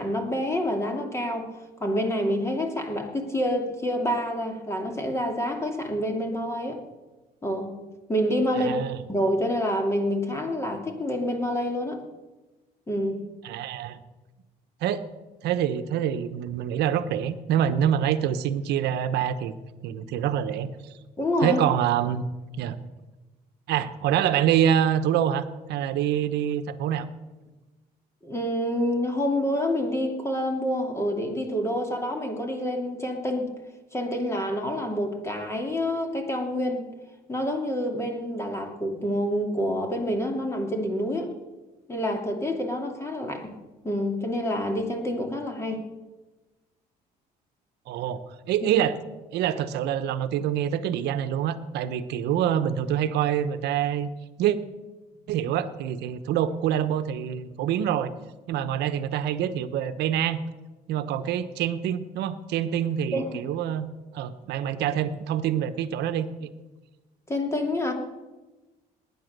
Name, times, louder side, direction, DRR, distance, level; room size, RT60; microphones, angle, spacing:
voice 1, 0.0-1.5 1.8-6.8 7.4-7.7 8.1-8.8 9.1-12.0 12.9-13.2 21.2-21.6 28.2-33.5 33.9-36.9 37.3-41.3 41.9-43.5 43.8-45.8 48.6-48.7 63.1-63.3 67.3-67.9, equal, 15° left, 3 dB, 2.8 m, -27 dB
voice 2, 8.6-9.0 13.4-14.0 14.8-15.0 15.4-19.5 19.8-20.9 21.4-22.3 22.6-22.8 23.7-27.1 47.9-48.2 48.5-49.0 49.3-54.1 54.4-54.6 55.3-58.1 58.5-60.4 60.9-63.9 64.1-66.5, right 9 dB, 80° right, 12 dB, 1.1 m, -26 dB
19.0 x 10.0 x 6.7 m, 1.2 s
cardioid pair, 110°, 17 cm